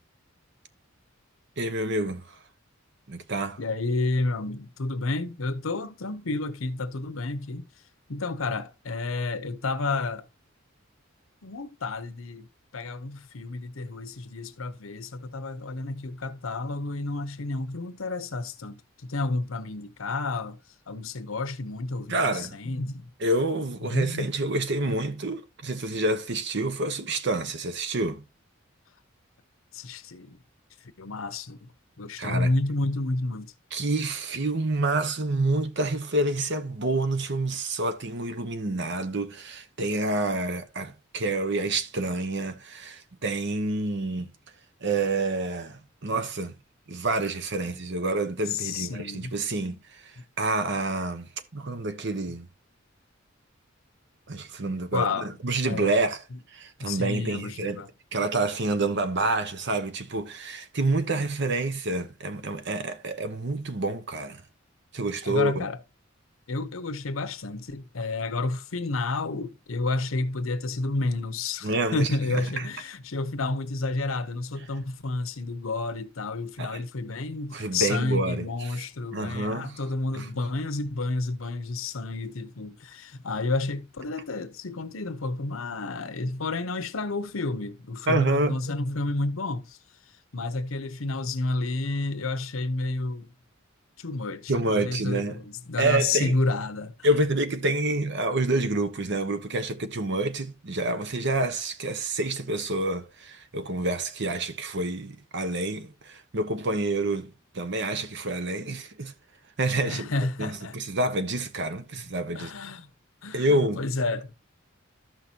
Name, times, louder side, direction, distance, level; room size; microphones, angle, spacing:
voice 1, 1.6-2.4 3.1-3.6 22.1-22.6 23.2-28.2 32.2-32.5 33.7-44.3 44.8-46.5 46.9-52.5 54.3-57.8 58.1-64.4 64.9-65.6 71.6-72.7 76.6-76.8 77.5-78.7 79.1-79.8 80.1-80.3 88.1-88.6 94.5-95.4 95.8-96.3 97.0-109.1 109.6-110.1 110.4-112.5 113.3-113.8, right 2 dB, 60° right, 1.1 m, -28 dB
voice 2, 3.6-7.6 8.1-10.3 11.4-12.5 12.7-20.6 20.9-23.1 23.8-24.3 29.7-30.4 31.0-31.7 32.0-33.5 48.5-49.3 50.2-50.3 54.9-55.4 55.6-55.9 56.8-57.9 65.2-65.8 66.5-89.8 90.3-93.3 94.0-96.9 109.9-110.8 112.3-112.9 113.2-114.3, left 3 dB, 85° left, 0.9 m, -30 dB
13.0 x 5.8 x 2.9 m
head